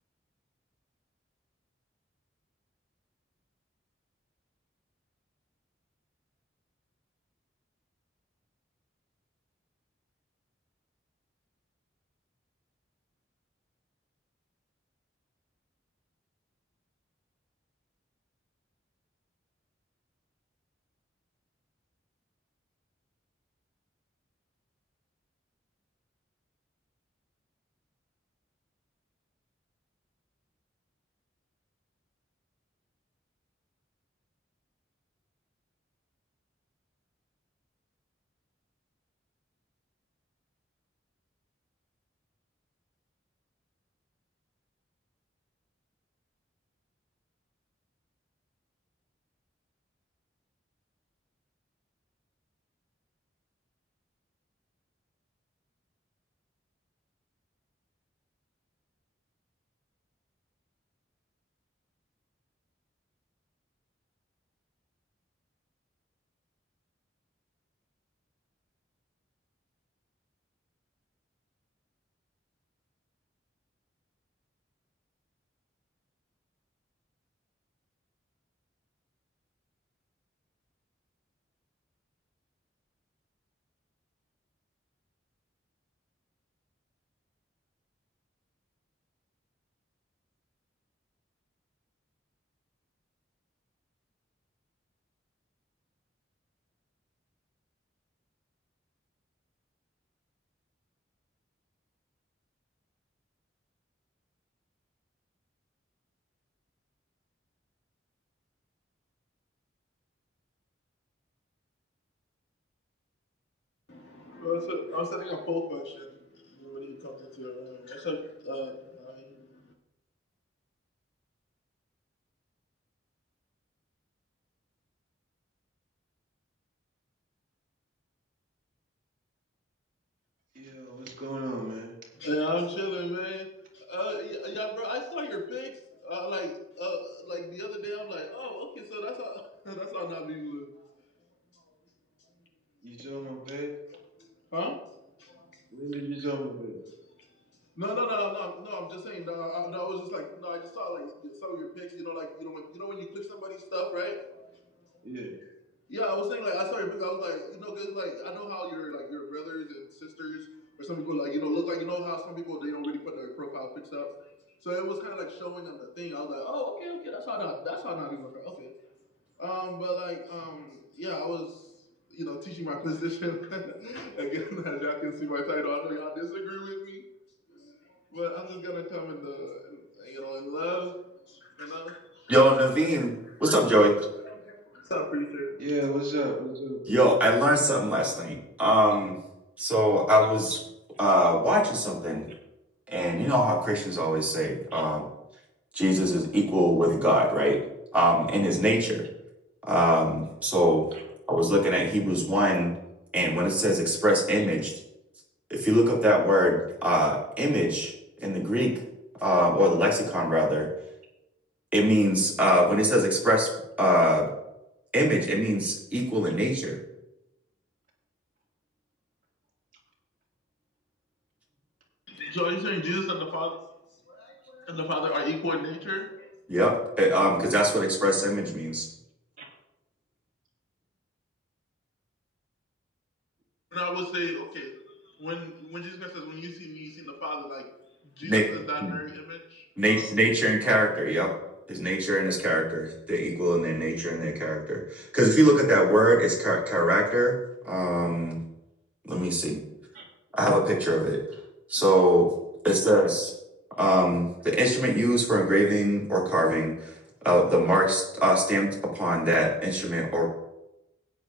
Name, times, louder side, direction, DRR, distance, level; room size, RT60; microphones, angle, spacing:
voice 1, 113.9-119.5 132.2-133.5 133.7-135.7 136.0-140.7 144.2-144.8 145.2-145.5 147.8-154.5 155.9-160.5 160.8-164.1 164.6-168.7 169.4-171.7 172.1-177.0 177.5-180.9 181.2-182.3 183.3-183.4 184.1-185.9 222.1-223.6 224.1-226.3 233.7-234.7 235.2-237.6 238.0-240.1 240.6-240.8 251.8-252.0, left 1 dB, 70° left, 0 dB, 2.0 m, -34 dB
voice 2, 130.5-131.9 142.8-143.7 145.7-146.8 155.0-155.3 185.6-187.0 194.7-194.8 198.4-198.6 200.9-201.0 204.4-204.5 229.4-229.5 249.9-250.0, right 1 dB, 45° right, -2 dB, 2.2 m, -34 dB
voice 3, 182.3-183.1 183.4-183.9 186.9-189.2 189.6-190.6 191.0-192.3 192.9-195.0 195.7-197.6 197.9-199.1 199.7-200.9 201.3-202.7 203.1-204.7 205.5-207.9 208.2-208.8 209.2-210.7 211.7-213.5 213.8-214.3 214.9-216.8 226.5-228.9 238.2-238.4 238.8-238.9 239.8-241.3 241.7-247.4 247.6-248.4 249.0-249.6 250.3-251.2 251.7-252.3 252.6-253.3 253.8-257.0 257.2-260.3, equal, 10° right, -5 dB, 2.5 m, -23 dB
16.0 x 9.6 x 2.6 m, 0.89 s
head